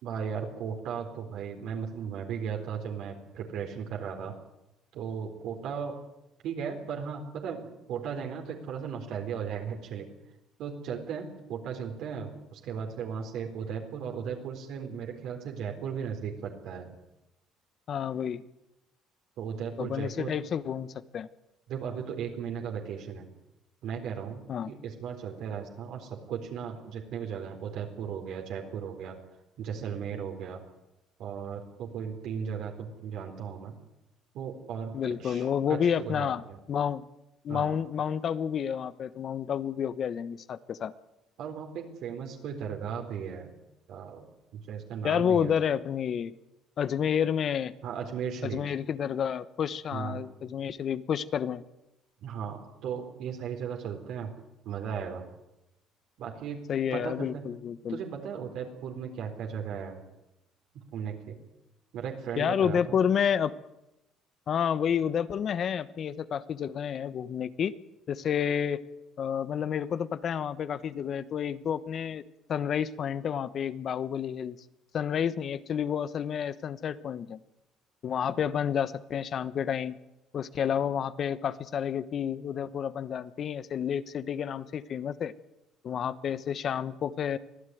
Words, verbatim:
भाई यार कोटा तो भाई मैं मतलब मैं भी गया था जब मैं प्रिपरेशन कर रहा था। तो कोटा ठीक है, पर हाँ पता है, कोटा जाएंगे ना तो एक थोड़ा सा नॉस्टैल्जिया हो जाएगा एक्चुअली। तो चलते हैं कोटा, चलते हैं। उसके बाद फिर वहाँ से उदयपुर, और उदयपुर से मेरे ख्याल से जयपुर भी नज़दीक पड़ता है। हाँ वही। तो तो उदयपुर अपन इसी जयपुर। टाइप से घूम सकते हैं। देखो अभी तो एक महीने का वैकेशन है। मैं कह रहा हूँ कि हाँ इस बार चलते हैं राजस्थान, और सब कुछ ना, जितने भी जगह हैं, उदयपुर हो गया, जयपुर हो गया, जैसलमेर हो गया, और तो कोई तीन जगह तो जानता हूँ मैं। तो और कुछ बिल्कुल, वो वो भी अच्छी अपना घुमा देंगे। माउंट हाँ, माउंट माउंट आबू भी है वहाँ पे, तो माउंट आबू भी होके आ जाएंगे साथ के साथ। और वहाँ पे एक फेमस कोई दरगाह भी है, आ, मुझे इसका यार नाम वो नहीं उधर है याद। अपनी अजमेर में। हाँ, अजमेर अजमेर की शरीफ। दरगाह पुश, हाँ हाँ अजमेर शरीफ पुष्कर में। हाँ, तो ये सारी जगह चलते हैं, मज़ा आएगा। बाकी सही है पता यार, करते बिल्कुल हैं, बिल्कुल। तुझे पता है उदयपुर में क्या क्या जगह है घूमने की? मेरा एक फ्रेंड यार बता रहा था। उदयपुर में अप, हाँ वही उदयपुर में है अपनी, ऐसे काफी जगहें हैं घूमने की। जैसे अ, मतलब मेरे को तो पता है वहाँ पे काफी जगह है। तो एक तो अपने सनराइज पॉइंट है वहाँ पे, एक बाहुबली हिल्स। सनराइज नहीं, एक्चुअली वो असल में सनसेट पॉइंट है। तो वहाँ पे अपन जा सकते हैं शाम के टाइम। उसके अलावा वहाँ पे काफी सारे, क्योंकि उदयपुर अपन जानते ही हैं, ऐसे लेक सिटी के नाम से ही फेमस है। तो वहाँ पे ऐसे शाम को फिर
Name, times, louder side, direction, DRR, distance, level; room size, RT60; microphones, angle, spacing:
voice 1, 0.0-4.3 4.9-6.0 6.4-10.1 10.6-16.9 19.4-20.3 21.7-23.3 23.8-29.2 29.6-30.6 31.2-33.7 34.3-36.6 37.5-37.8 41.4-43.5 43.9-44.2 44.5-45.5 47.8-48.6 49.9-50.2 52.2-54.3 54.7-55.2 56.2-56.6 56.9-57.4 57.9-60.0 60.7-61.4 61.9-63.0, right 7 dB, 70° right, 2 dB, 4.0 m, -36 dB
voice 2, 17.9-18.4 19.8-21.3 24.5-24.7 34.9-36.4 36.7-37.0 37.4-40.9 45.0-46.4 46.8-47.7 48.4-51.6 56.7-58.0 62.4-63.5 64.5-67.8 68.1-68.8 69.2-72.2 72.5-74.6 74.9-77.4 78.0-80.0 80.3-85.3 85.8-87.4, left 8 dB, 50° left, 15 dB, 1.2 m, -30 dB
24.5 x 15.5 x 9.4 m, 0.91 s
cardioid pair, 110°, 0 cm